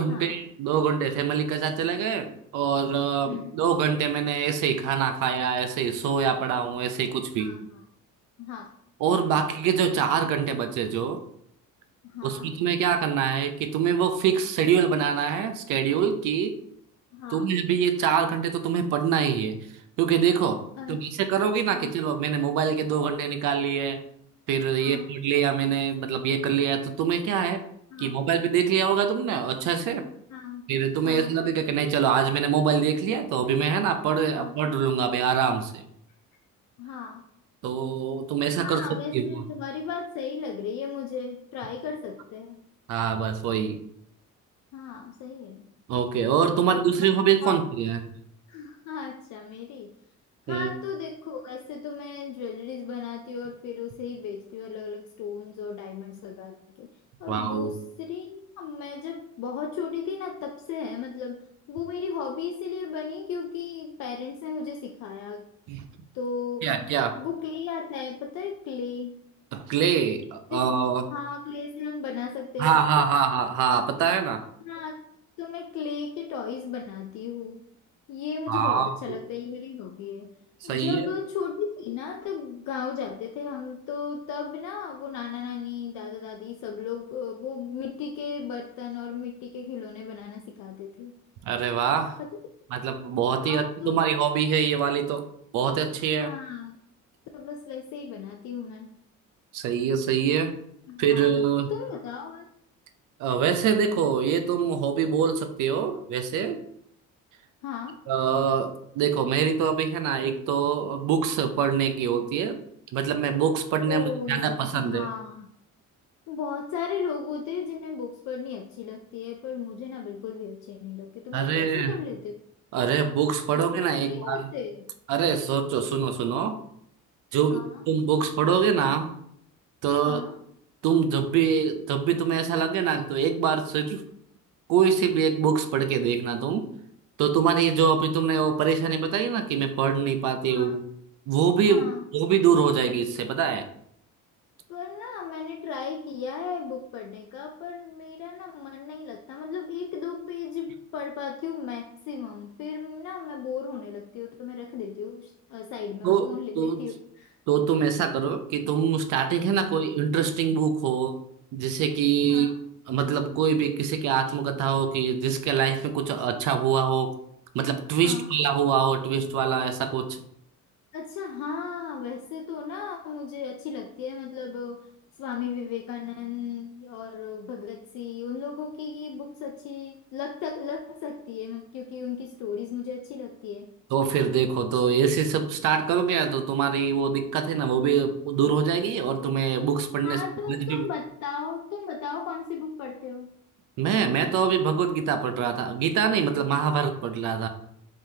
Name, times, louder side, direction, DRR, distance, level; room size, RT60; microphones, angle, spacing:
voice 1, 0.0-7.5 9.0-11.2 12.2-16.6 17.3-19.6 20.0-20.6 20.9-24.0 24.5-27.6 28.0-30.1 30.7-35.8 37.6-38.8 39.1-39.4 42.9-43.8 45.9-48.1 50.5-50.7 57.3-57.7 65.7-65.8 66.6-67.2 69.5-71.1 72.6-74.4 78.5-79.2 80.6-81.1 91.5-92.2 92.7-95.3 95.5-96.3 99.5-100.5 101.0-101.7 103.2-106.6 108.1-112.6 112.9-115.1 121.3-121.9 122.7-124.5 125.1-126.6 127.3-129.1 129.8-130.2 130.8-134.0 134.7-136.7 137.2-140.8 141.3-141.9 142.1-143.7 156.0-156.3 156.6-156.8 157.5-161.2 161.5-162.5 162.9-167.1 167.5-170.2 183.9-190.2 190.5-190.9 193.8-197.5, right 7 dB, 75° right, 8 dB, 0.6 m, -24 dB
voice 2, 7.4-7.8 8.4-8.7 12.0-12.5 17.1-17.5 20.8-21.0 21.7-21.9 24.8-25.1 27.9-28.2 30.3-30.7 31.0-31.4 34.3-34.5 36.8-37.2 38.6-42.6 44.7-45.7 46.6-46.8 47.4-47.6 48.5-49.9 50.5-56.9 57.2-65.5 66.1-66.8 67.2-69.2 70.5-70.6 71.1-73.1 74.6-75.0 75.4-77.6 78.1-80.3 80.6-91.1 92.2-92.3 93.3-94.1 96.2-96.8 97.3-98.9 100.9-102.5 107.6-108.0 113.8-115.5 116.3-122.3 123.5-123.6 124.0-124.9 127.4-127.8 130.0-130.4 140.5-140.8 141.7-142.0 144.7-157.4 159.6-159.8 162.3-162.6 168.0-168.3 170.9-174.9 175.2-183.7 190.0-193.3, left 7 dB, 65° left, 3 dB, 0.5 m, -35 dB
4.9 x 3.7 x 2.8 m, 0.71 s
cardioid pair, 160°, 31 cm